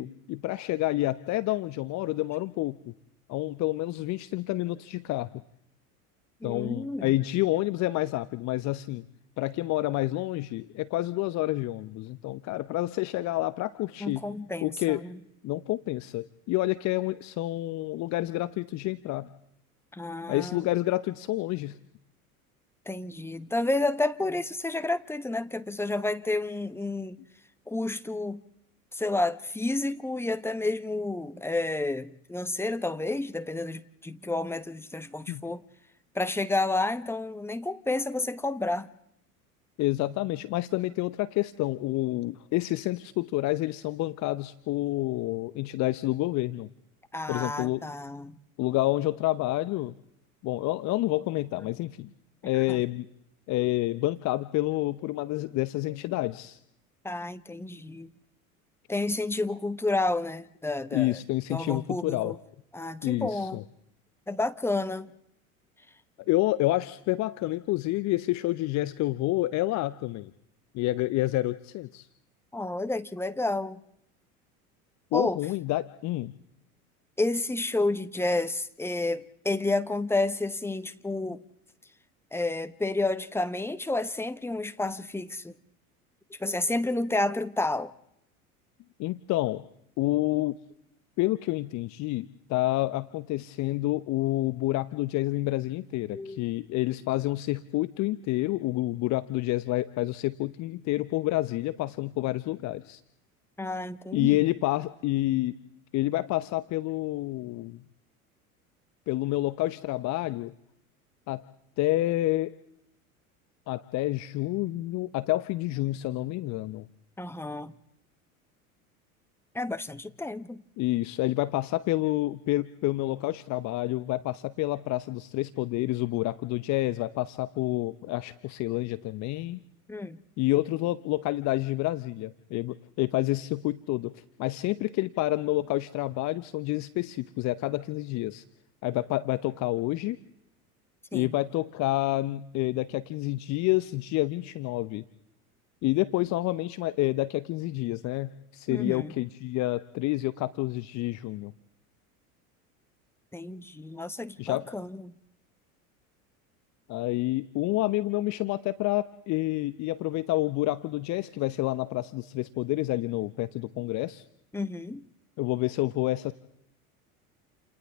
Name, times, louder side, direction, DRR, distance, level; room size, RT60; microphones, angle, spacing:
voice 1, 0.0-2.9 3.3-5.3 6.4-9.1 9.4-14.2 14.6-15.0 15.4-19.3 20.3-21.8 35.3-35.4 39.8-46.7 47.3-47.8 48.6-49.9 50.4-52.1 52.4-53.1 53.5-56.6 60.9-62.4 63.0-63.6 66.3-70.3 70.7-72.1 75.1-76.3 89.0-89.6 90.0-90.6 91.2-103.0 104.1-105.6 105.9-107.8 109.1-110.5 111.3-111.4 111.8-112.6 113.7-116.9 120.8-129.6 130.4-138.4 138.8-140.2 141.1-145.0 145.8-151.5 154.4-154.7 156.9-164.2 165.4-166.3, left 17 dB, 40° left, 14 dB, 0.8 m, -28 dB
voice 2, 6.4-7.1 14.0-15.2 19.9-20.7 22.9-27.2 27.7-28.4 28.9-35.6 36.1-38.9 47.1-48.4 52.7-52.8 57.0-58.1 58.9-61.2 61.5-62.4 62.7-63.6 64.3-65.1 72.5-73.8 75.1-75.4 77.2-81.4 82.3-85.5 86.3-87.9 96.1-96.4 103.6-104.4 117.2-117.7 119.5-120.6 129.9-130.2 141.1-141.3 148.7-149.1 153.3-155.1 164.5-165.1, left 2 dB, 5° left, 11 dB, 1.0 m, -30 dB
29.5 x 28.0 x 3.6 m, 0.76 s
hypercardioid pair, 80°, 44 cm